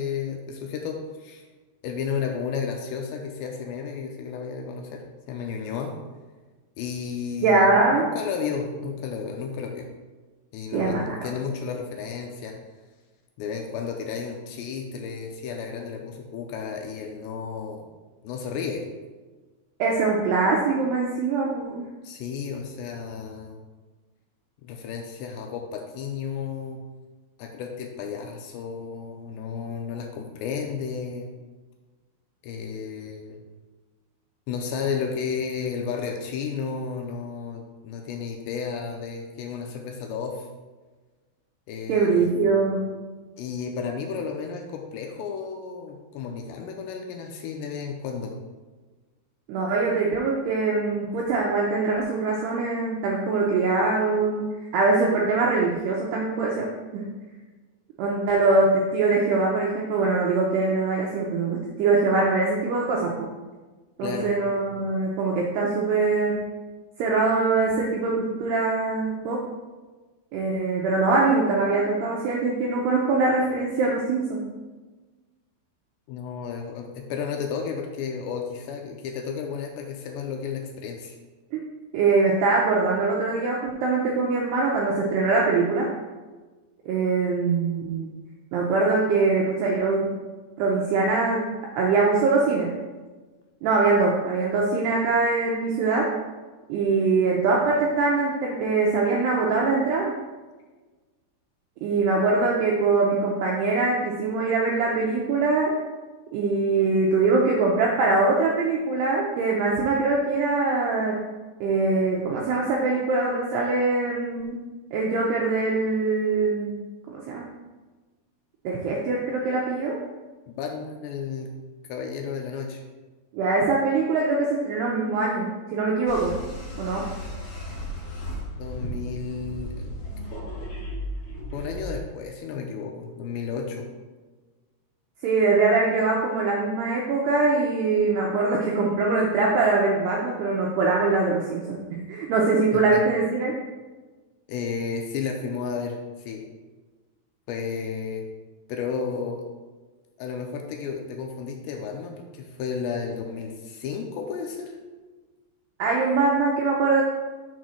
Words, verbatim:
eh, de sujeto. Él viene de una comuna graciosa que se hace meme, que yo sé que la vaya a conocer. Se llama Ñuñoa. Y Ya, nunca lo vio, nunca lo vio, nunca lo vio. Y no entiende ya. mucho la referencia. De vez en cuando tiráis un chiste, le decía a la grande le puso cuca y él no, no se ríe. Ese es un clásico más encima, po. Sí, o sea, referencias a Bob Patiño, a Krusty el payaso, no, no las comprende, eh, no sabe lo que es el barrio chino, no, no tiene idea de qué es una cerveza Dove. Qué eh, brillo. y para mí por lo menos es complejo comunicarme con alguien así de vez en cuando. No, yo te digo porque, pucha, igual tendrá sus razones, tal vez como lo criaron. A veces por temas religiosos también puede ser. Onda los testigos de Jehová, por ejemplo, bueno, no digo que no haya sido, pero los testigos de Jehová no ven ese tipo de cosas, pues. Entonces, Claro, no, es como que está súper cerrado a ese tipo de cultura pop. Eh, pero no, a mí nunca me había tocado así alguien que no conozca una referencia a los Simpsons. no, eh, espero no te toque porque, o quizá que que te toque alguna vez para que sepas lo que es la experiencia. Eh, me estaba acordando el otro día justamente con mi hermano cuando se estrenó la película. Eh, Me acuerdo que, pucha, yo, provinciana, había un solo cine. No, había dos. Había dos cines acá en mi ciudad. Y en todas partes estaban, eh, se habían agotado las entradas. Y me acuerdo que con mi compañera quisimos ir a ver la película y tuvimos que comprar para otra película, que más encima creo que era, eh, ¿cómo se llama esa película donde sale el Joker del, ¿cómo se llama? Del Gesture creo que la pidió. Batman, el Caballero de la Noche. Ya esa película creo que se estrenó el mismo año, si no me equivoco, ¿o no? dos mil, fue un año después, si no me equivoco, dos mil ocho. Sí, debe haber llegado como en la misma época y me acuerdo que compramos entradas para ver Batman, pero nos colamos la de los Simpsons. No sé si tú la viste en el cine. Eh, sí, la fuimos a ver, sí. Fue. Pero a lo mejor te, equivo- te confundiste de Batman porque fue la del dos mil cinco, puede ser. Hay un Batman que me acuerdo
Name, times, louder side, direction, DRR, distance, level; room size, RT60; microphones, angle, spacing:
voice 1, 0.0-1.4 1.8-5.9 6.8-9.9 10.5-12.6 13.4-17.9 18.2-18.8 22.0-23.6 24.6-26.8 27.4-31.3 32.4-33.4 34.5-40.5 41.7-42.3 43.4-48.3 64.0-64.3 76.1-81.2 120.5-121.5 121.9-122.9 128.5-130.0 131.5-133.9 142.7-143.0 144.5-146.5 147.5-148.2 148.7-149.4 150.2-154.8, left 6 dB, 85° left, 2 dB, 2.6 m, -32 dB
voice 2, 7.4-8.1 10.7-11.0 19.8-21.9 41.9-43.0 49.5-57.2 58.0-63.3 64.0-66.4 67.0-69.4 70.3-74.4 81.5-81.6 81.9-85.9 86.9-88.1 88.5-90.2 90.6-91.5 91.8-92.7 93.6-96.1 96.7-100.1 101.8-105.8 106.3-111.2 111.6-114.6 114.9-116.7 117.1-117.4 118.6-120.0 123.3-126.4 126.8-127.1 135.2-143.5 155.8-157.0, right 3 dB, 85° right, -2 dB, 2.3 m, -23 dB
sound 1, 126.1-132.0, equal, 45° left, 1.9 m, -35 dB
6.9 x 4.2 x 6.3 m, 1.3 s
omnidirectional pair, 5.7 m